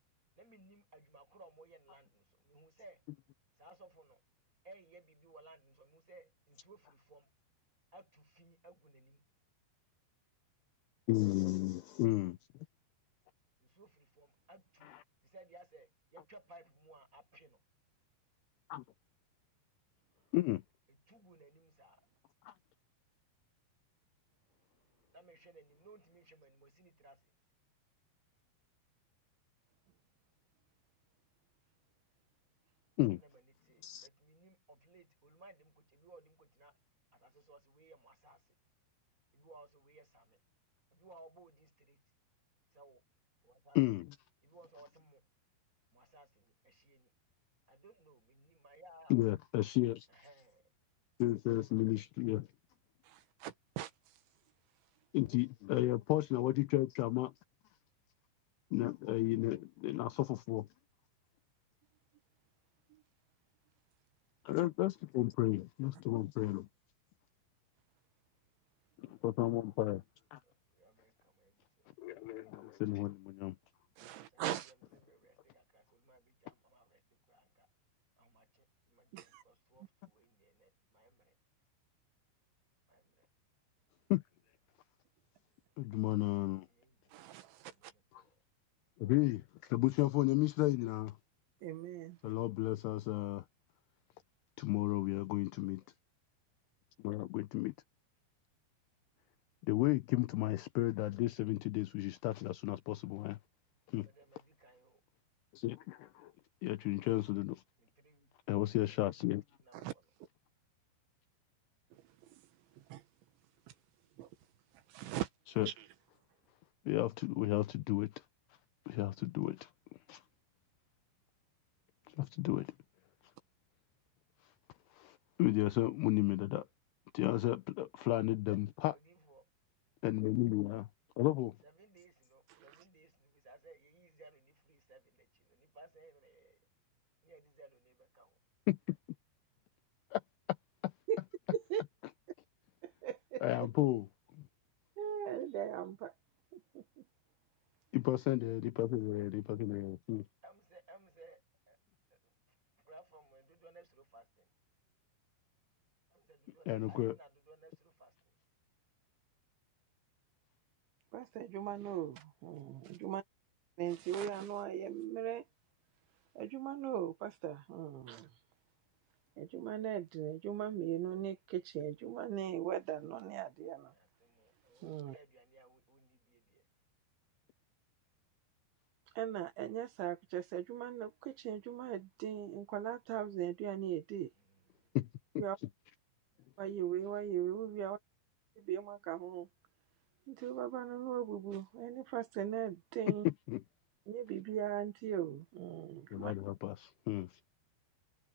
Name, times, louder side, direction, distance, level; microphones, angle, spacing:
voice 1, 0.3-3.0 3.6-4.2 4.6-7.3 7.9-9.3 13.6-14.9 15.2-17.6 20.9-22.1 25.1-27.3 33.2-36.8 37.1-38.6 39.3-40.4 40.9-42.0 42.7-43.0 43.4-43.8 44.4-45.3 45.9-47.1 47.7-49.2 50.1-50.7 70.4-71.8 72.4-72.6 74.0-77.7 78.2-81.4 82.9-83.3 86.6-87.4 87.7-88.4 95.5-96.0 104.0-105.0 107.8-108.3 108.9-110.1 127.4-127.5 128.9-129.5 131.6-136.7 137.2-138.4 150.4-151.8 152.1-154.5 156.1-158.3 161.4-161.5 173.9-176.7 184.3-185.0 186.3-186.5, right 2 dB, 15° right, 8.4 m, -61 dB
voice 2, 11.1-12.4 18.7-18.8 20.3-20.6 22.5-22.6 33.0-33.2 33.8-34.1 43.8-44.1 49.1-50.1 51.2-52.5 55.1-57.3 58.7-60.7 64.5-66.7 69.0-70.0 70.3-70.4 72.0-73.6 84.1-84.2 85.8-86.7 88.1-88.2 89.0-91.2 92.2-93.4 94.6-95.8 97.0-97.7 99.7-103.4 103.9-104.1 105.5-106.3 106.6-107.6 108.5-109.4 115.6-115.7 116.9-118.2 118.9-119.7 120.1-120.2 122.1-122.7 124.9-126.7 127.1-129.0 130.0-130.9 131.2-131.6 138.7-139.0 140.1-140.2 140.8-140.9 143.4-144.1 147.9-150.3 156.7-157.1 185.0-185.1 193.1-193.6 196.1-197.3, left 18 dB, 80° left, 2.5 m, -33 dB
voice 3, 53.1-53.9 74.0-74.7 79.1-79.4 87.1-87.9 91.6-92.3 109.7-109.9 111.9-112.0 112.9-113.0 114.2-114.3 114.9-115.3 115.7-115.9 141.1-141.2 141.5-141.8 142.8-143.7 145.0-146.1 146.5-146.8 161.1-163.2 163.8-165.4 166.4-168.3 169.4-173.9 174.8-175.2 179.2-184.3 185.4-185.6 186.6-188.0 188.6-189.5 190.3-193.3 194.1-196.3, right 11 dB, 85° right, 3.9 m, -39 dB
omnidirectional pair, 5.2 m